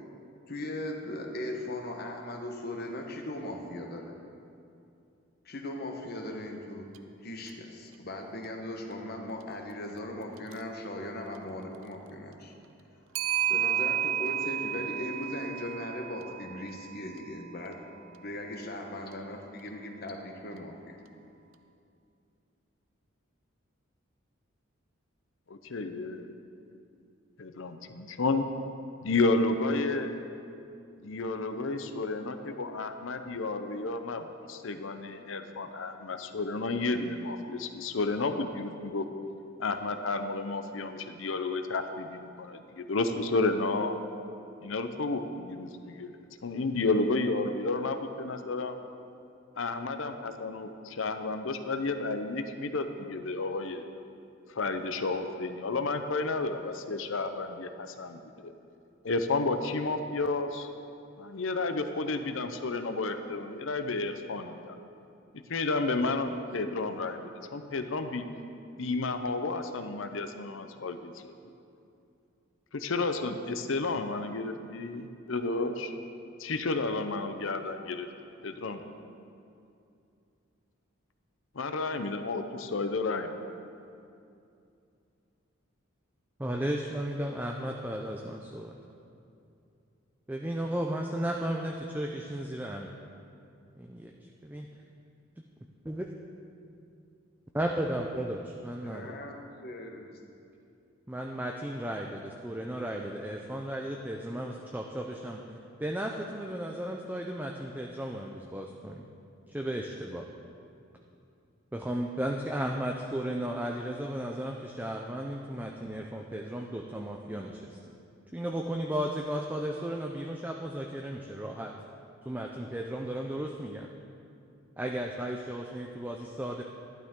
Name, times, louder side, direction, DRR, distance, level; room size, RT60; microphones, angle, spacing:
voice 1, 0.5-4.1 5.4-6.9 7.2-12.5 13.5-17.8 18.1-21.0 98.8-100.1, left 1 dB, 50° left, 3 dB, 1.1 m, -38 dB
Clock, 6.9-7.0 7.5-7.6 10.4-10.6 13.1-17.4, right 11 dB, 80° right, 0.6 m, -32 dB
voice 2, 25.5-26.3 27.4-28.5 29.0-30.1 31.0-39.1 39.6-44.0 44.6-48.8 49.6-53.8 54.5-58.5 59.0-60.7 61.2-64.8 65.5-68.3 68.8-71.3 72.7-75.9 76.4-78.1 78.4-78.8 81.6-83.3, left 3 dB, 70° left, 8 dB, 0.7 m, -31 dB
voice 3, 86.4-88.7 90.3-92.9 93.8-94.1 94.4-94.7 95.9-96.0 97.5-99.2 101.1-105.4 105.8-109.0 109.5-110.3 111.7-117.9 118.3-121.7 122.3-123.9 124.8-126.6, right 1 dB, 10° right, 1 dB, 0.4 m, -34 dB
12.0 x 11.5 x 3.7 m, 2.6 s
head